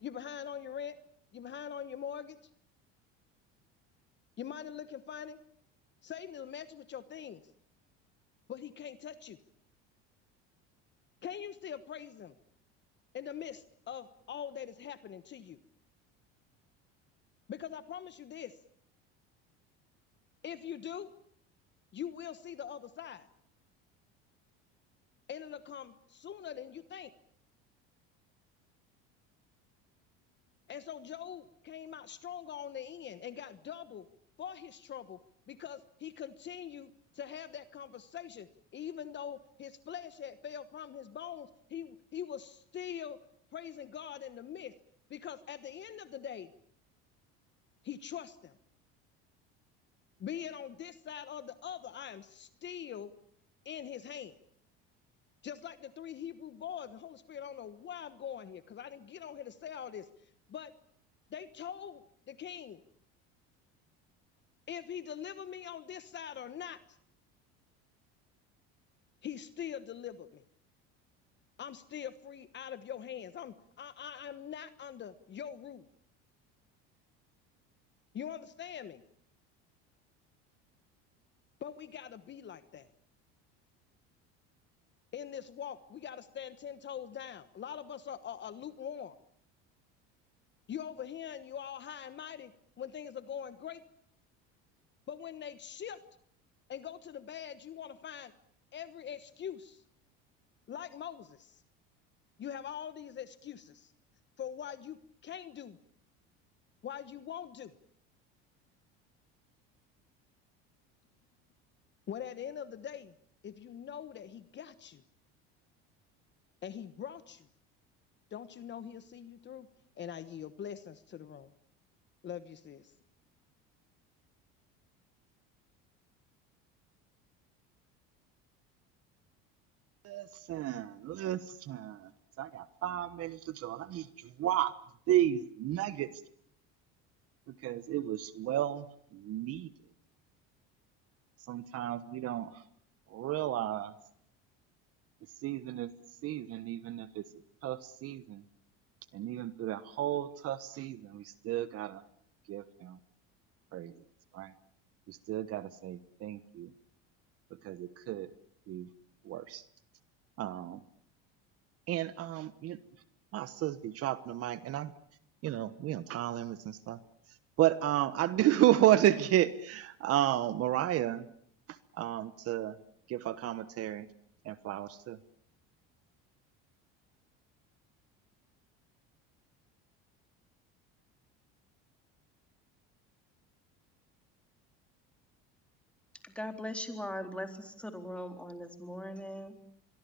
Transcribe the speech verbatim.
You behind on your rent? You behind on your mortgage? Your money looking funny? Satan is messing with your things, but he can't touch you. Can you still praise him in the midst of all that is happening to you? Because I promise you this, if you do, you will see the other side. And it'll come sooner than you think. And so Job came out stronger on the end and got double for his trouble because he continued to have that conversation. Even though his flesh had fell from his bones, he, he was still praising God in the midst, because at the end of the day, he trusts him. Being on this side or the other, I am still in his hand. Just like the three Hebrew boys, the Holy Spirit, I don't know why I'm going here, because I didn't get on here to say all this. But they told the king, if he delivered me on this side or not, he still delivered me. I'm still free out of your hands. I'm, I, I, I'm not under your rule. You understand me? But we got to be like that. In this walk, we got to stand ten toes down. A lot of us are, are, are lukewarm. You over here and you all high and mighty when things are going great. But when they shift and go to the bad, you want to find every excuse. Like Moses, you have all these excuses for why you can't do, why you won't do. When at the end of the day, if you know that he got you and he brought you, don't you know he'll see you through? And I yield blessings to the room. Love you, sis. Listen, listen. So I got five minutes to go. Let me drop these nuggets because it was well needed. Sometimes we don't realize the season is the season, even if it's a tough season. And even through that whole tough season, we still gotta give him praises, right? We still gotta say thank you because it could be worse. Um, and um, you, my sis be dropping the mic, and I, you know, we on time limits and stuff. But um, I do want to get um, Mariah um, to give her commentary and flowers too. God bless you all, and blessings to the room on this morning.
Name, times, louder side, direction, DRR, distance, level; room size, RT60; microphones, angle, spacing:
voice 1, 0.0-1.0 1.3-2.4 4.4-5.4 6.0-7.4 8.5-9.4 11.2-12.3 13.1-15.6 17.5-18.6 20.4-21.1 21.9-23.3 25.3-27.1 30.7-34.1 34.4-35.2 35.5-43.2 43.5-44.7 45.1-46.5 47.8-48.6 50.2-53.1 53.6-54.4 55.4-60.1 60.5-60.7 61.3-62.8 64.7-66.8 69.2-70.4 71.6-75.9 78.1-79.0 81.6-82.9 85.1-89.2 90.7-92.5 92.8-93.8 95.1-96.0 96.7-98.3 98.7-99.8 100.7-101.6 102.4-103.9 104.4-105.0 105.2-105.8 106.8-107.7 112.1-113.1 113.4-115.0 116.6-117.5 118.3-119.7 120.0-121.5 122.2-122.9, left 9 dB, 35° left, 12 dB, 1.2 m, -43 dB
voice 2, 130.0-132.1 132.4-134.8 135.1-136.1 137.5-138.9 139.1-139.7 141.5-142.6 143.1-143.9 145.4-145.9 146.2-147.2 147.6-148.4 149.1-152.0 152.5-153.0 153.7-153.9 154.3-154.5 155.1-156.7 157.6-158.3 158.7-158.9 159.2-159.6 160.4-160.8 161.9-162.8 163.3-164.9 165.4-167.0 167.6-171.3 171.7-172.8 173.1-174.1 174.4-175.2, right 13 dB, 50° right, 14 dB, 1.2 m, -32 dB
voice 3, 186.2-189.6, left 1 dB, 5° left, 5 dB, 3.9 m, -40 dB
26.5 x 23.0 x 7.1 m, 0.65 s
supercardioid pair, 110°, 30 cm